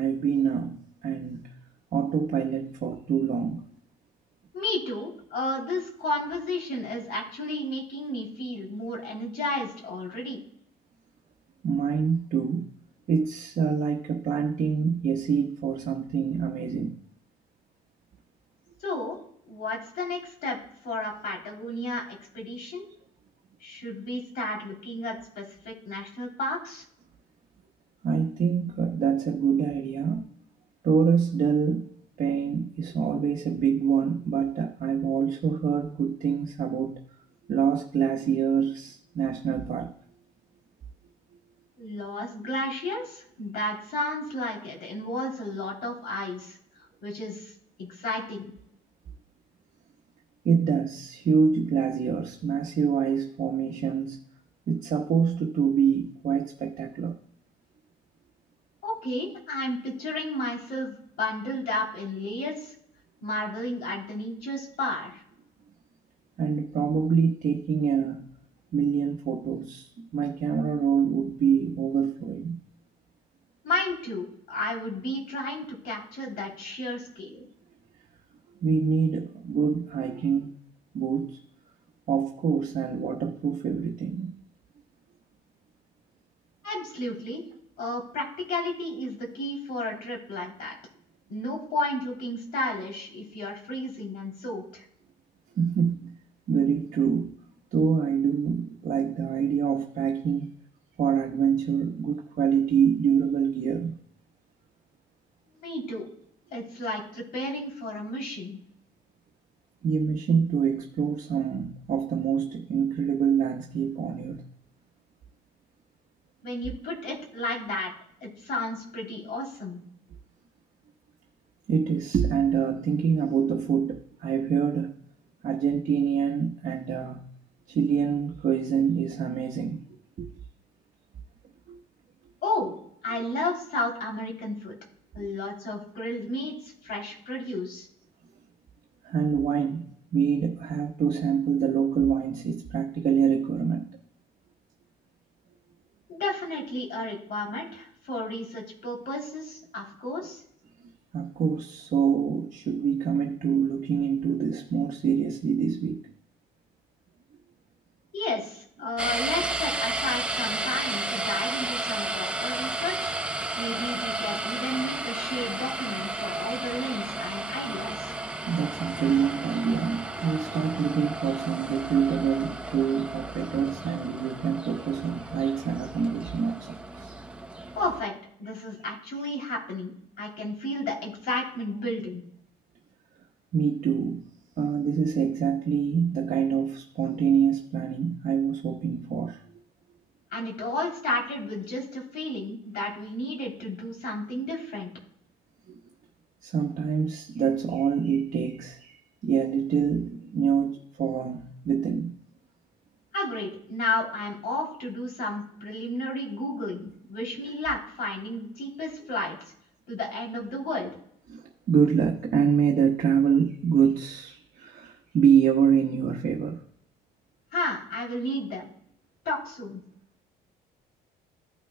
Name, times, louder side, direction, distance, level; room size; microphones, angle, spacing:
voice 1, 0.0-1.5 1.9-3.6 11.6-12.7 13.1-17.0 28.0-30.3 30.8-31.9 32.2-37.0 37.5-39.9 50.4-54.2 54.7-57.2 66.4-68.3 68.7-72.6 78.6-80.5 80.9-81.4 82.1-84.4 95.6-96.1 96.5-97.4 97.7-100.5 101.0-103.9 109.8-114.5 121.7-125.0 125.4-127.3 127.7-129.8 130.2-130.3 131.7-131.8 133.1-133.2 135.2-135.3 139.0-144.0 150.8-156.0 158.8-158.9 168.5-177.2 178.4-178.5 183.5-184.2 184.6-189.4 195.7-195.8 196.4-202.1 207.5-207.6 211.3-216.6, right 7 dB, 50° right, 1.1 m, -26 dB
voice 2, 4.5-10.4 18.8-19.2 19.5-20.6 20.8-22.8 23.6-26.8 41.8-46.6 47.0-47.5 47.8-48.5 58.8-62.7 63.2-65.2 73.6-77.5 86.6-87.4 87.8-90.7 91.3-94.8 105.6-106.1 106.5-108.6 116.4-117.9 118.2-119.8 132.4-132.7 133.0-134.8 135.1-137.9 146.1-150.4 158.1-163.1 163.5-168.1 177.7-178.1 178.4-182.2 190.3-194.9 203.1-209.4 209.9-210.9 217.5-218.7 219.2-219.8, left 1 dB, 65° left, 3.1 m, -32 dB
sound 1, 159.0-178.0, right 2 dB, 5° right, 0.6 m, -33 dB
16.0 x 6.0 x 2.2 m
cardioid pair, 110°, 17 cm